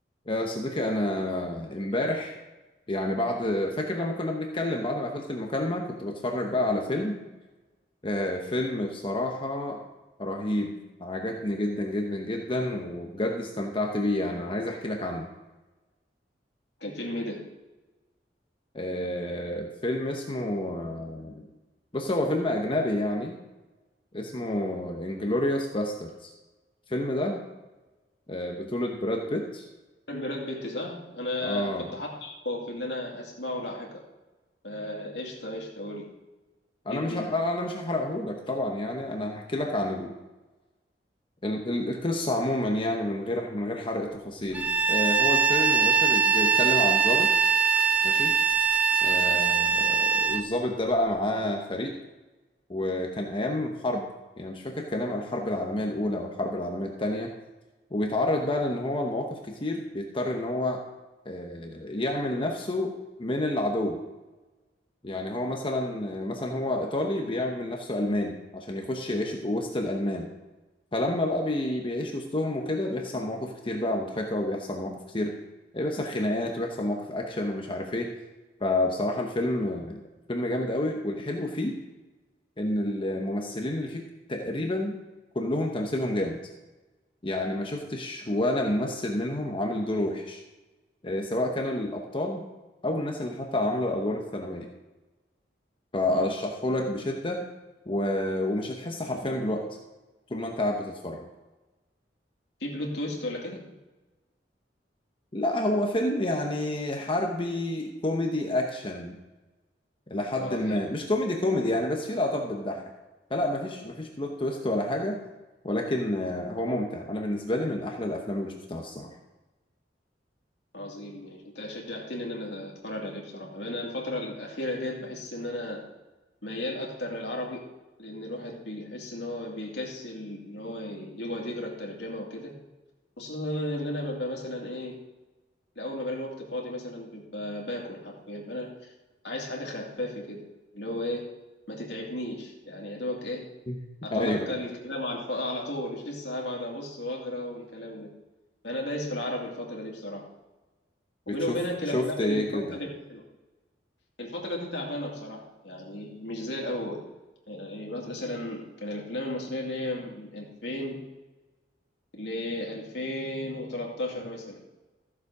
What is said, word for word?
يا صديقي، أنا إمبارح يعني بعد فاكر لما كنا بنتكلم بعد ما قفلت المكالمة كنت بتفرج بقى على فيلم. آه فيلم بصراحة رهيب، عجبني جدا جدا جدا وبجد استمتعت بيه. يعني أنا عايز أحكي لك عنه. كان فيلم ايه ده؟ آه فيلم اسمه آه بص، هو فيلم أجنبي يعني، اسمه انجلوريوس باستردز. الفيلم ده آه بطولة براد بيت. براد بيت صح؟ انا كنت آه حاطه في اللي انا اسمعه لاحقا. فقشطه قشطه قول لي. ايه أنا مش ه- الدنيا؟ أنا مش هحرقه لك طبعا، يعني أنا هحكي لك عن ال- ال- القصة عموما، يعني من غير من غير حرق تفاصيل. آه، هو الفيلم يا باشا بيتكلم عن ضابط. ماشي. آه، والضابط ده بقى معاه فريق، وكان أيام حرب، يعني مش فاكر كان أيام الحرب العالمية الأولى أو الحرب العالمية التانية. وبيتعرض بقى لأن هو المواقف كتير بيضطر إن هو آه، يعمل نفسه من العدو. يعني هو مثلا مثلا هو إيطالي بيعمل نفسه ألماني عشان يخش يعيش في وسط الألمان. فلما بقى بي- بيعيش وسطهم وكده بيحصل مواقف كتير بقى مضحكة، وبيحصل مواقف كتير، بيحصل خناقات وبيحصل مواقف أكشن ومش عارف إيه. فبصراحة الفيلم فيلم جامد قوي، والحلو فيه إن الممثلين اللي فيه تقريبا كلهم تمثيلهم جامد. يعني ما شفتش ولا ممثل منهم عامل دور وحش، آه، سواء كان الأبطال أو الناس اللي حتى عملوا الأدوار الثانوية. فأرشحه لك بشدة، و... ومش هتحس حرفيا بالوقت طول ما أنت قاعد بتتفرج. في بلوت تويست ولا كده؟ لا، هو فيلم يعني حربي كوميدي أكشن إلى حد اه ما، يعني. مش كوميدي كوميدي يعني، بس فيه لقطات بتضحك. فلا، مفيش مفيش بلوت تويست ولا حاجة. ولكن آه، هو ممتع. أنا بالنسبة لي من أحلى الأفلام اللي شفتها الصراحة. عظيم ماشي، انت شجعتني ان انا اتفرج عليه بصراحه. انا الفتره الاخيره ديت بحس ان انا ميال اكتر للعربي، لان الواحد بيحس ان هو بيكسل ان هو يقعد يقرا الترجمه وكده. خصوصا ان انا ببقى مثلا ايه، لاول ما بلاقي الوقت فاضي مثلا ببقى باكل حرفيا. فانا عايز حاجة خفافة كده، اللي هو إيه، ما تتعبنيش يعني، يا دوبك إيه، أتلقى أيوه. الكلام على الف... على طول، مش لسه هقعد أبص وأقرأ والكلام ده. فأنا دايس في العربي الفترة دي بصراحة. وبيني بتشوف وبينك شفت الأفلام إيه الفترة دي كده؟ مش حلوة. الفترة دي تعبانة بصراحة، يعني مش زي الأول. يعني مثلا كان الأفلام المصرية اللي هي من ألفين ل ألفين وتلتاشر مثلا،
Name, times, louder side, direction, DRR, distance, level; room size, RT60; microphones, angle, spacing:
voice 1, 0.3-2.3 2.9-7.2 8.0-9.8 10.2-10.7 11.0-15.3 18.7-21.5 21.9-23.4 24.1-26.3 26.9-27.4 28.3-29.7 31.4-31.9 36.8-40.1 41.4-47.4 48.0-48.3 49.0-51.9 52.7-54.0 54.4-57.3 57.9-60.8 61.2-62.9 63.2-64.0 65.0-70.3 70.9-75.3 75.7-78.1 78.6-80.0 80.3-81.8 82.6-84.0 84.3-85.0 85.3-86.4 87.2-90.4 91.0-92.5 92.8-94.7 95.9-97.4 97.9-99.7 100.3-101.3 105.3-109.2 110.1-112.9 113.3-115.2 115.6-119.1 143.7-143.8 144.1-144.5 151.3-151.6 151.9-152.8, left 1 dB, 30° left, 2 dB, 1.0 m, -29 dB
voice 2, 16.8-17.4 30.1-34.1 34.6-36.1 36.9-37.3 96.1-96.3 102.6-103.6 110.4-110.8 113.8-113.9 120.7-125.8 126.4-127.6 128.0-132.5 133.2-134.9 135.8-138.9 139.2-140.4 140.7-141.2 141.7-143.4 144.0-148.1 148.6-150.3 151.3-153.2 154.2-157.0 157.5-161.0 162.1-164.6, left 1 dB, 70° left, -1 dB, 2.5 m, -34 dB
Bowed string instrument, 44.5-50.5, right 6 dB, 10° right, 0.4 m, -22 dB
14.5 x 7.3 x 4.8 m, 1.1 s
head